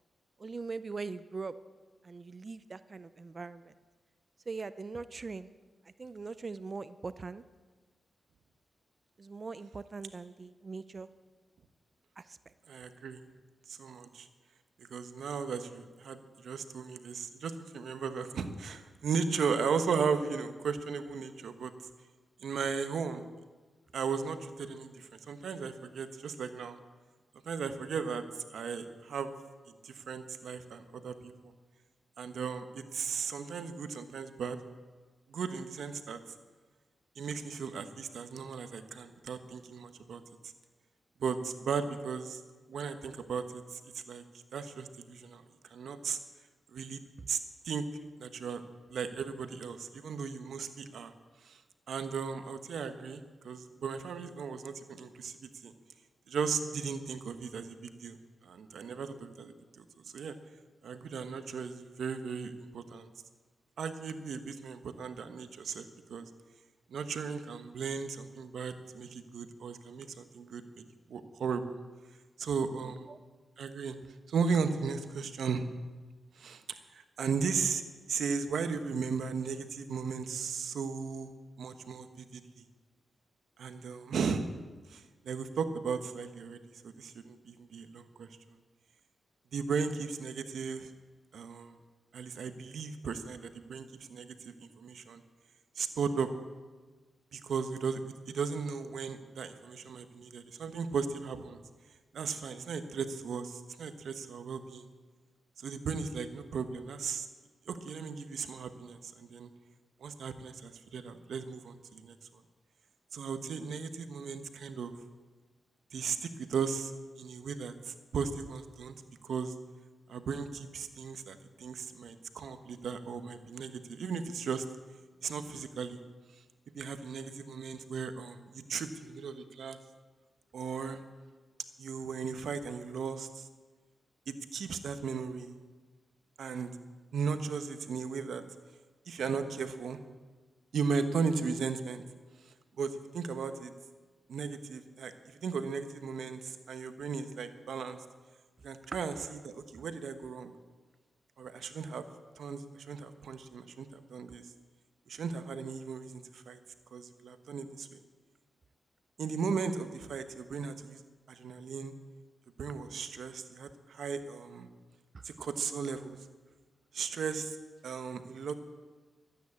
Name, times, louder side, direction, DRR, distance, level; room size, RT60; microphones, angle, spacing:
voice 1, 0.4-1.6 2.0-3.7 4.5-5.5 6.0-7.4 9.2-11.1 12.2-12.4 73.1-73.2 149.7-149.8 165.1-165.2, right 4 dB, 45° right, 14 dB, 0.5 m, -41 dB
voice 2, 12.7-13.2 13.7-14.3 14.8-21.7 22.4-23.3 23.9-26.8 27.4-28.2 28.5-29.3 29.7-31.5 32.2-34.6 35.3-36.2 37.2-40.5 41.2-42.4 42.7-43.4 43.7-44.2 44.5-46.2 46.7-47.0 47.3-47.4 47.6-47.8 48.2-48.6 48.9-51.1 51.4-51.6 51.9-55.7 56.3-58.2 58.4-60.4 60.8-63.1 63.8-66.3 66.9-70.6 71.1-71.7 72.4-73.1 73.6-74.0 74.3-75.7 76.3-77.8 78.1-81.3 81.6-82.4 83.6-84.5 84.9-88.4 89.5-90.9 91.3-91.8 92.1-95.2 95.7-96.3 97.3-101.6 102.1-104.9 105.6-107.3 107.7-109.5 110.0-112.4 113.1-115.0 115.9-118.9 119.2-119.5 120.1-124.6 125.2-126.0 126.3-126.4 126.7-129.8 130.5-131.0 131.8-133.5 134.3-135.5 136.4-136.7 137.1-138.4 139.1-140.0 140.7-142.0 142.4-143.7 144.3-148.0 148.6-150.5 151.4-152.1 152.4-154.4 155.1-156.6 156.9-158.0 159.2-161.0 161.3-161.9 162.6-164.7 165.2-166.2 166.9-167.6 167.8-168.5, right 5 dB, 80° right, 9 dB, 1.0 m, -36 dB
13.0 x 9.3 x 8.4 m, 1.3 s
cardioid pair, 60°, 0 cm